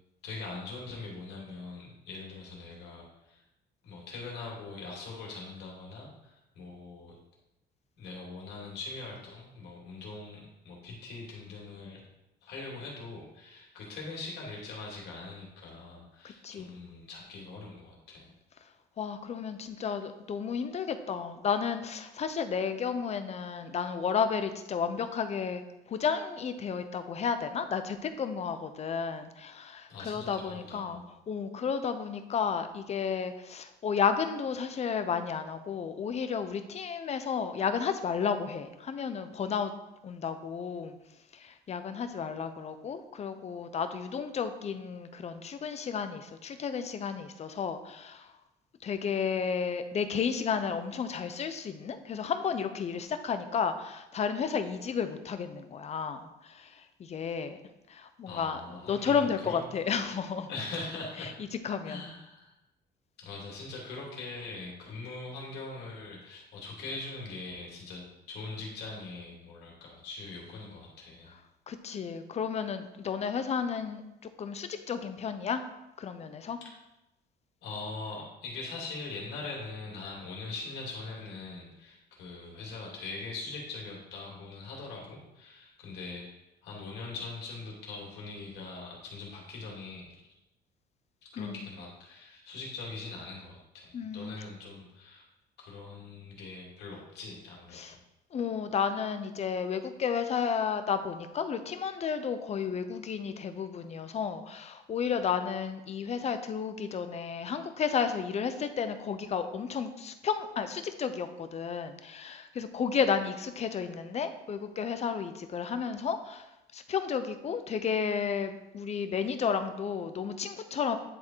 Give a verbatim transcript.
되게 안 좋은 점이 뭐냐면 예를 들어서 내가 뭐 퇴근하고 약속을 잡는다거나 뭐 내가 원하는 취미 활동, 뭐 운동, 뭐 피티 등등을 하려고 해도 그 퇴근 시간 일정하지가 않으니까 그치. 좀 잡기가 어려운 것 같아. 와, 그러면 진짜 너무 힘들겠다. 나는 사실 내 경우에는 나는 워라밸이 진짜 완벽하게 보장이 되어 있다고 해야 되나? 나 재택근무하거든. 아, 진짜 그러다 다행이다. 보니까, 어, 그러다 보니까 이게, 어, 야근도 사실 많이 안 하고, 오히려 우리 팀에서 야근하지 말라고 해. 하면은 번아웃 온다고 야근하지 말라 그러고, 그리고 나도 유동적인 그런 출근 시간이 있어, 출퇴근 시간이 있어서 되게 내 개인 시간을 엄청 잘 쓸 수 있는? 그래서 한 번 이렇게 일을 시작하니까 다른 회사 이직을 못 하겠는 거야. 이게 뭔가 아, 너처럼 하긴 될 것 같아. 그럴 이직하면. 맞아, 진짜 그렇게 근무 환경을 어, 좋게 해주는 게 진짜 좋은 직장의 뭐랄까 주요 요건인 것 같아. 그치. 그러면은 너네 회사는 조금 수직적인 편이야? 그런 면에서? 어, 이게 사실 옛날에는 한 오 년, 십 년 전에는 그 회사가 되게 수직적이었다고는 하더라고. 근데 한 오 년 전쯤부터 분위기가 점점 바뀌더니 그렇게 음. 막 수직적이진 않은 것 같아. 음. 너네는 좀 그런 게 별로 없지, 아무래도. 어, 나는 이제 외국계 회사다 보니까, 그리고 팀원들도 거의 외국인이 대부분이어서, 오히려 나는 이 회사에 들어오기 전에 한국 회사에서 일을 했을 때는 거기가 엄청 수평, 아니, 수직적이었거든. 그래서 거기에 난 익숙해져 있는데, 외국계 회사로 이직을 하면서 수평적이고 되게 우리 매니저랑도 너무 친구처럼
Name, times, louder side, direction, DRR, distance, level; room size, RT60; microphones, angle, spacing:
voice 1, 0.2-3.4 3.8-7.2 8.0-12.0 12.4-18.3 29.9-31.1 58.3-59.6 60.5-61.3 61.8-62.5 63.2-71.3 77.6-86.3 86.6-90.2 91.3-95.2 95.6-98.0, left 3 dB, 85° left, -3 dB, 2.6 m, -42 dB
voice 2, 19.0-25.6 25.9-31.0 31.3-39.7 40.0-41.0 41.3-48.3 48.8-57.6 57.9-60.5 61.6-62.0 71.7-75.6 76.0-76.6 91.4-91.6 93.9-94.3 97.7-97.9 98.3-116.5 116.7-121.0, left 6 dB, 40° left, 9 dB, 0.7 m, -32 dB
10.0 x 3.7 x 4.5 m, 0.93 s
cardioid pair, 110°, 17 cm